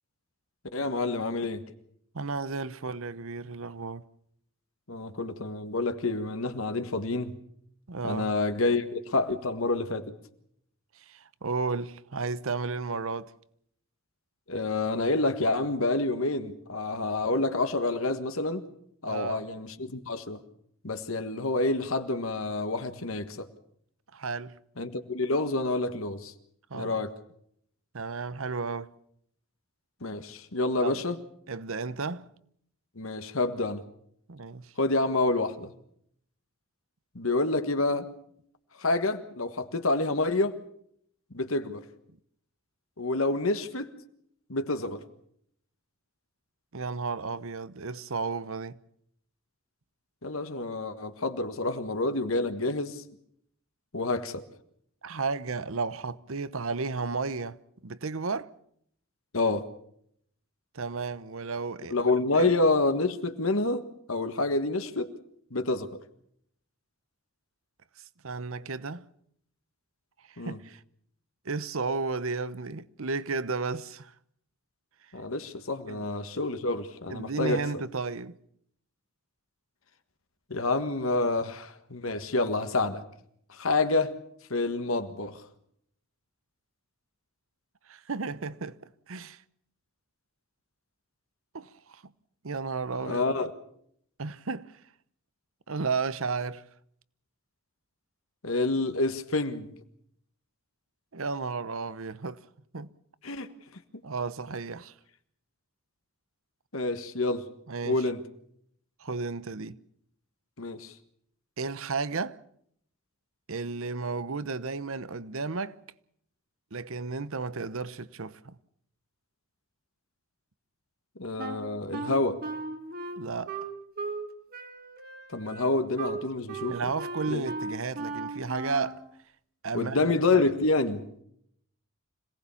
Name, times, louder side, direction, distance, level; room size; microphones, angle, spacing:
voice 1, 0.7-1.6 4.9-7.4 8.0-10.2 14.5-18.7 19.0-20.4 20.8-23.5 24.8-26.3 26.7-27.1 30.0-31.2 32.9-33.8 34.8-35.7 37.1-38.1 38.8-40.6 41.3-41.8 43.0-43.9 44.5-45.0 50.2-53.0 53.9-54.4 59.3-59.7 61.9-65.1 65.5-66.0 70.4-70.6 75.1-77.6 80.5-83.0 83.5-84.2 84.5-85.4 93.0-93.5 98.4-99.7 103.2-103.5 106.7-107.5 107.8-108.2 110.6-110.9 121.2-122.4 125.3-126.8 127.3-127.4 129.7-131.0, left 2 dB, 70° left, 1.6 m, -28 dB
voice 2, 2.1-4.0 7.9-8.3 11.1-13.3 19.0-19.5 24.1-24.6 26.7-27.1 27.9-28.9 30.8-31.0 31.5-32.3 34.3-34.7 46.7-48.8 55.0-57.6 57.8-58.5 60.7-62.5 68.2-69.1 70.4-70.8 71.4-74.1 75.9-76.0 77.1-78.4 87.9-88.8 89.1-89.4 91.5-92.1 92.4-93.2 94.2-94.7 95.7-96.6 101.1-102.4 102.7-102.9 104.0-104.9 107.7-108.0 109.0-109.8 111.6-112.4 113.5-115.8 116.7-118.5 123.2-123.5 126.7-129.0 129.6-130.1, right 4 dB, 70° right, 0.9 m, -33 dB
Wind instrument woodwind instrument, 121.4-124.3 124.5-129.0, right 3 dB, 45° right, 2.1 m, -37 dB
26.0 x 18.0 x 7.1 m
head